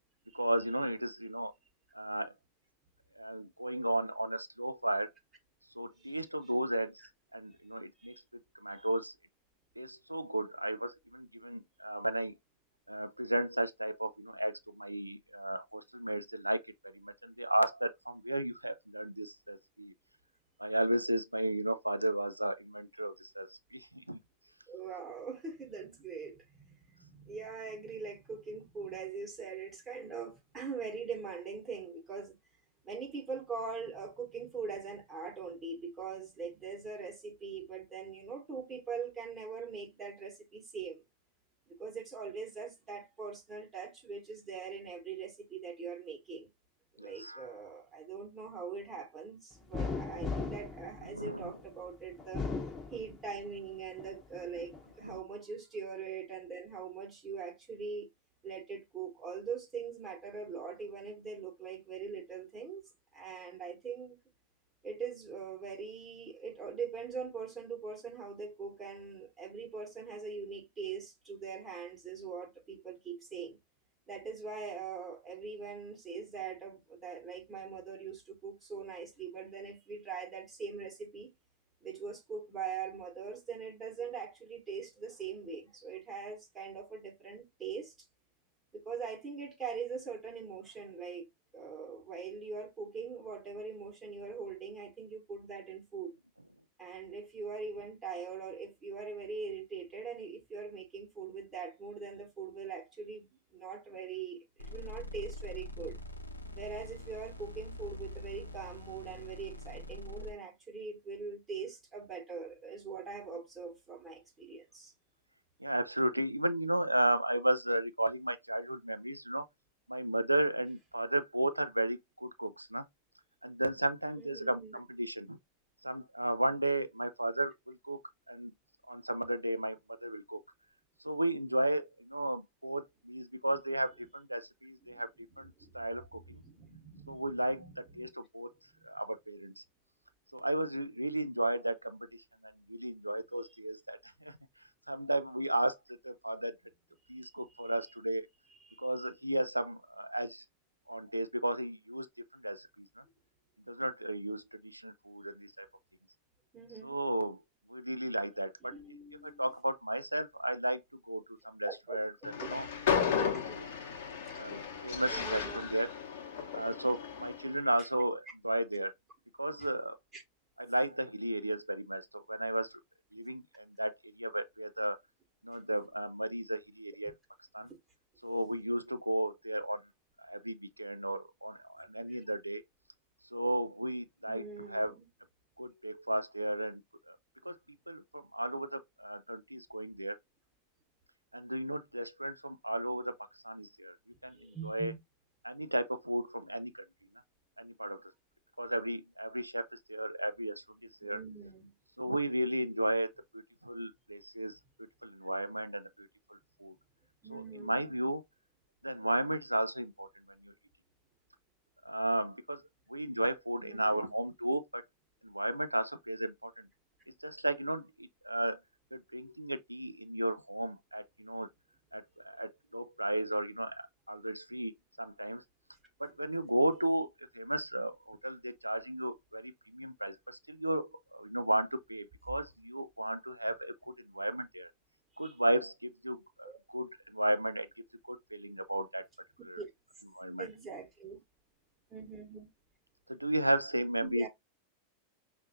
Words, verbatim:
because you know it is you know uh, uh, going on on a slow fire. So taste of those eggs and you know it mixed with tomatoes, it tastes so good. I was even given uh, when I uh, present such type of you know eggs to my uh, hostel mates, they like it very much, and they ask that from where you have learned this recipe. I always says my you know father was the inventor of this recipe. Wow, that's great. Yeah, I agree. Like cooking food, as you said, it's kind of very demanding thing because many people call uh, cooking food as an art only because like there's a recipe, but then you know two people can never make that recipe same because it's always just that personal touch which is there in every recipe that you are making. Like uh, I don't know how it happens, but I think that uh, as you talked about it, the heat timing and the uh, like how much you stir it and then how much you actually let it cook, all those things matter a lot even if they look like very little things. And I think it is uh, very, it all depends on person to person how they cook, and every person has a unique taste to their hands is what people keep saying. That is why uh, everyone says that uh, that like my mother used to cook so nicely, but then if we try that same recipe which was cooked by our mothers, then it doesn't actually taste the same way, so it has kind of a different taste because I think it carries a certain emotion. Like uh, while you are cooking, whatever emotion you are holding, I think you put that in food. And if you are even tired or if you are very irritated and if you are making food with that mood, then the food will actually not very, it will not taste very good. Whereas if you are cooking food with a very calm mood and very exciting mood, then actually it will taste a better, is what I have observed from my experience. Yeah, absolutely. Even, you know, uh, I was uh, recalling my childhood memories. You know, my mother and father both are very good cooks, na? And then sometimes there's com- Mm-hmm. competition. Some uh, one day my father will cook, and on some other day my mother will cook. So we enjoy, you know, both these because they have different recipes, they have different style of cooking. So we like the taste of both uh, our parents. So I was re- really enjoyed that competition and really enjoyed those days. That sometimes we asked the father that please cook for us today because he has some uh, edge on taste because he used different recipes. Huh? He does not uh, use traditional food and these type of things. Mm-hmm. So we really like that. But if, if I talk about myself, I like to go to some restaurants and try those uh, famous dishes from there. Uh, so my children also enjoy there because uh, I like the hilly areas very much. So when I was living in that area where, where the you know the uh, Mali is a hilly area in Pakistan, so we used to go there on every weekend or on, on any other day. So we like to have Mm-hmm. a good breakfast there, and uh, because people from all over the uh, country is going there, and you know restaurants from all over the Pakistan is there. You can enjoy any type of food from any country, na? Any part of the because every every chef is there, every restaurant is there. Mm-hmm. So we really enjoy the beautiful places, beautiful environment, and the beautiful food. So in my Mm-hmm. view, the environment is also important when you're eating, um, because we enjoy food in our Mm-hmm. home too, but environment also plays important. It's just like you know, it, uh, you're drinking a tea in your home at you know at at low price or you know always free sometimes. But when you go to a famous uh, hotel, they're charging you very premium price, but still you uh, you know want to pay because you want to have a good environment there. Good vibes gives you uh, good environment. It gives you good feeling about that particular Yes, environment. exactly. Mm-hmm. So do you have same Yeah. memory?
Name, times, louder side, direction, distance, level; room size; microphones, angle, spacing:
voice 1, 0.3-1.5 1.9-2.3 3.2-5.1 5.8-7.0 7.3-8.1 8.6-9.1 9.8-12.3 12.9-16.6 16.9-19.9 20.6-24.2 47.0-47.5 51.1-51.5 115.6-119.4 119.9-122.8 123.4-125.4 125.8-128.0 128.3-128.5 128.9-130.4 131.0-135.1 135.4-136.4 137.1-138.5 138.8-139.6 140.3-142.0 142.7-144.4 144.9-145.8 146.0-146.5 147.1-148.3 148.8-150.4 150.9-152.1 152.3-152.9 153.7-155.7 156.8-157.4 157.7-158.8 159.2-162.1 162.4-163.4 164.4-165.9 166.5-168.9 169.4-170.0 170.7-172.8 173.1-175.0 175.4-177.1 177.5-177.7 178.2-179.8 180.2-182.6 183.3-184.4 184.7-184.9 185.6-186.8 187.1-187.2 187.4-187.6 187.9-190.2 191.3-193.1 193.4-194.0 194.2-194.9 195.4-196.8 197.6-198.0 198.6-200.6 201.0-201.2 202.0-204.6 205.0-206.7 207.3-208.2 208.8-210.1 210.4-210.5 211.9-212.6 212.9-214.8 215.2-216.7 217.2-218.6 218.9-221.5 221.9-224.7 225.0-225.4 226.0-227.1 227.3-233.7 234.1-234.7 235.2-235.7 236.0-237.7 238.1-239.1 239.4-239.6 240.1-240.5 243.1-244.3, right 1 dB, 85° right, 0.3 m, -34 dB
voice 2, 6.0-6.5 8.0-8.2 8.8-8.9 24.7-32.4 32.8-41.0 41.7-46.5 46.9-52.5 52.9-58.1 58.4-62.8 63.1-64.2 64.8-73.6 74.1-81.3 81.8-88.1 88.7-91.3 91.5-96.1 96.8-106.0 106.6-114.9 124.2-124.8 134.9-135.0 135.3-135.9 136.1-138.1 147.5-147.7 148.5-148.9 156.5-156.9 158.6-159.5 161.6-162.0 162.4-162.5 163.0-163.6 164.2-164.4 165.1-165.9 167.8-167.9 169.6-169.7 170.1-170.2 182.1-182.2 184.3-185.1 194.4-195.0 201.0-201.7 207.2-208.0 213.6-214.1 235.2-235.4 236.4-236.6 239.6-239.7 240.4-241.2 241.9-242.5 244.0-244.3, right 5 dB, 20° right, 1.1 m, -42 dB
sound 1, 49.7-51.6 52.2-53.5 54.0-54.9, left 4 dB, 15° left, 0.8 m, -38 dB
sound 2, 104.6-110.3, left 1 dB, 85° left, 0.7 m, -44 dB
Train, 162.2-167.5, left 7 dB, 55° left, 0.9 m, -34 dB
5.7 x 2.5 x 2.6 m
figure-of-eight pair, 90°, 0 cm